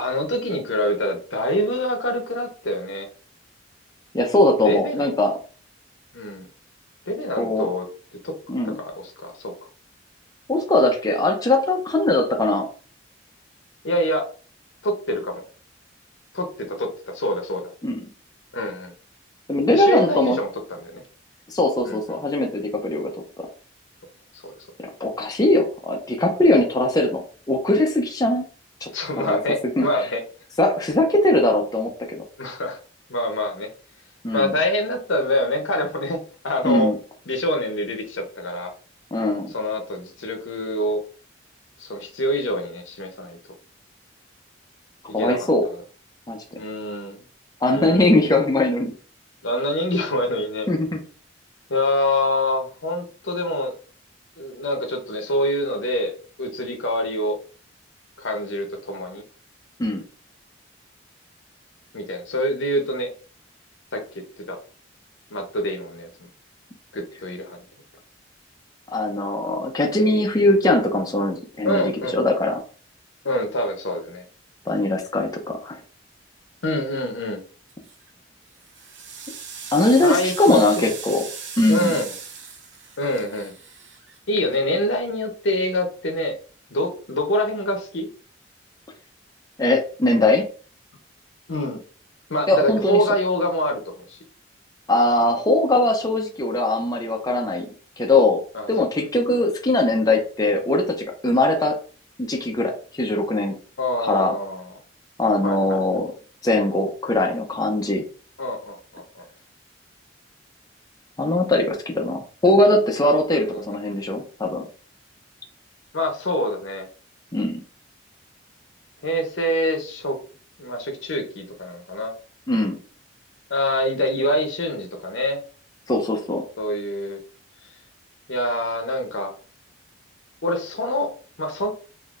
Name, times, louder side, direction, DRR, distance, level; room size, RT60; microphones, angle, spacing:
voice 1, 0.0-3.1 4.6-5.1 6.1-6.5 7.1-7.8 8.2-8.3 8.8-9.5 13.8-14.2 14.8-15.4 16.3-17.6 18.5-18.9 19.7-21.0 21.8-22.2 24.4-24.5 28.9-30.2 32.4-32.8 33.1-33.7 34.3-36.2 36.4-36.9 37.3-38.7 39.5-41.0 41.8-43.4 45.1-45.5 46.6-47.2 47.7-48.1 49.4-50.7 51.7-53.7 54.4-56.1 56.4-57.4 58.2-59.2 61.9-63.1 63.9-64.0 64.5-64.6 65.3-66.1 66.9-67.6 71.6-72.1 73.2-74.2 76.6-77.4 80.0-80.9 81.7-82.1 83.0-83.5 84.3-86.3 86.7-88.1 91.5-91.8 92.3-93.8 94.1-94.2 98.5-98.7 103.8-104.7 105.4-105.6 108.4-109.2 113.3-113.8 115.9-116.9 119.0-120.2 120.6-122.1 123.5-125.4 126.6-127.2 128.3-129.3 130.4-131.1 131.4-131.7, left 1 dB, 90° left, 3 dB, 0.8 m, -25 dB
voice 2, 4.1-5.3 7.4-7.7 8.5-8.8 10.5-12.7 17.8-18.0 19.5-20.4 21.5-23.1 23.4-23.5 25.0-28.5 28.8-28.9 29.2-29.4 29.8-29.9 30.6-32.2 34.2-34.5 36.6-37.0 39.1-39.5 45.1-45.7 46.3-46.4 47.6-48.9 50.7-51.0 59.8-60.0 68.9-72.6 74.7-75.8 79.7-81.2 81.6-82.0 89.6-90.5 92.5-93.0 94.9-97.7 98.0-98.4 98.7-101.8 102.2-102.7 103.0-103.6 104.0-104.3 105.2-106.1 106.4-108.0 111.2-114.6 117.3-117.6 122.5-122.8 125.9-126.4, left 2 dB, 20° left, 1 dB, 0.5 m, -20 dB
sound 1, 77.7-78.1 78.6-84.8, right 6 dB, 80° right, 0.6 m, -38 dB
3.7 x 2.6 x 2.4 m, 0.40 s
head